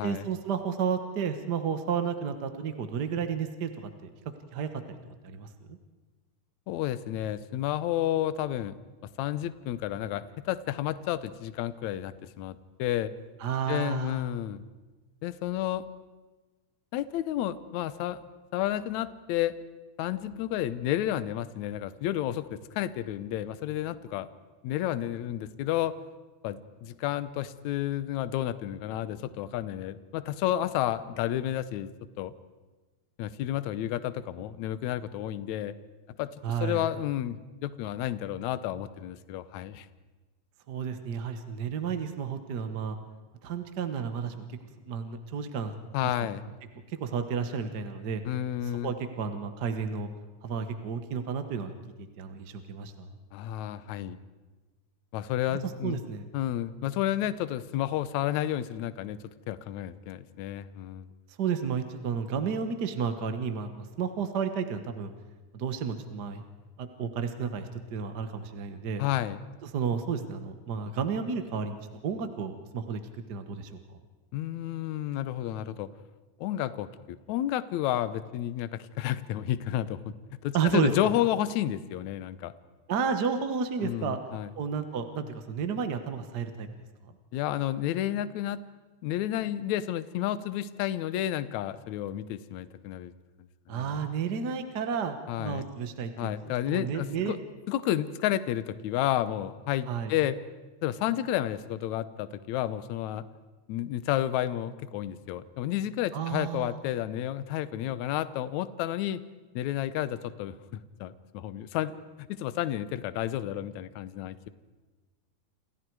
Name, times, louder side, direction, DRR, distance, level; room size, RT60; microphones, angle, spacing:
voice 1, 0.0-4.1 4.5-5.0 5.2-5.8 13.4-14.2 36.4-36.9 40.7-43.0 43.4-44.6 44.9-45.7 46.9-48.2 48.6-50.1 50.4-53.1 55.5-56.3 61.4-65.1 65.5-66.4 66.8-69.0 69.6-71.8 72.0-73.8 80.5-80.9 82.9-84.2 84.6-86.7 87.0-87.1 93.7-97.4 99.9-100.1 106.1-106.8, right 6 dB, 50° right, 8 dB, 1.2 m, -32 dB
voice 2, 6.7-8.8 9.2-13.1 13.7-14.6 15.2-15.8 16.9-18.2 18.5-19.5 20.0-24.3 24.6-25.9 26.4-31.9 32.2-32.3 33.2-35.8 36.2-36.3 36.6-39.9 45.9-46.4 48.3-48.9 53.3-54.2 55.1-56.0 56.3-59.2 59.5-61.1 69.0-69.4 74.3-75.9 76.4-80.1 80.4-82.5 83.8-84.5 87.3-88.6 89.0-93.1 93.7-94.0 95.3-95.6 96.2-97.4 97.7-100.4 100.8-103.3 103.7-109.2 109.6-114.5, left 12 dB, 75° left, 14 dB, 2.1 m, -31 dB
28.5 x 27.5 x 4.7 m, 1.3 s
omnidirectional pair, 3.6 m